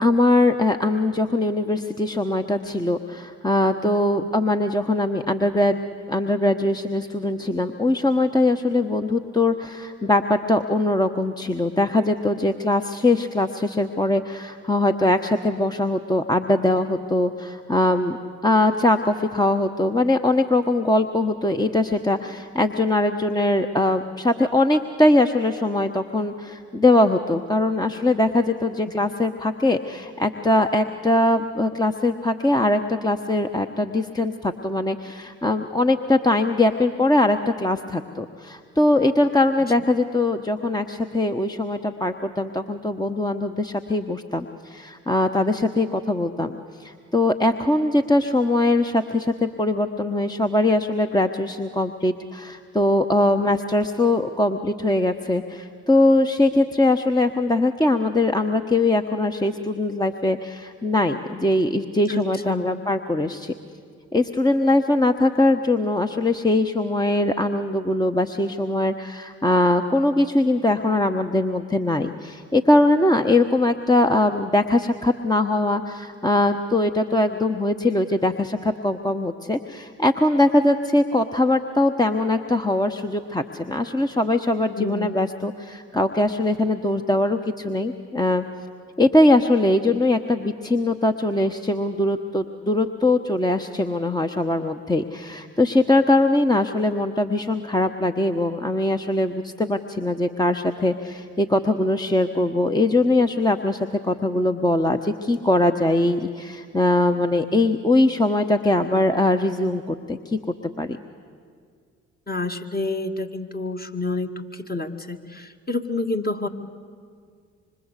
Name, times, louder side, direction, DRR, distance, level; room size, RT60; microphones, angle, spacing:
voice 1, 0.0-18.2 18.4-63.5 64.1-88.4 89.0-110.4 110.8-111.0, left 2 dB, 10° left, 6 dB, 1.2 m, -21 dB
voice 2, 62.1-62.8 84.8-85.2 112.3-116.5, left 2 dB, 25° left, 4 dB, 2.0 m, -29 dB
25.5 x 25.0 x 8.3 m, 2.1 s
hypercardioid pair, 45°, 33 cm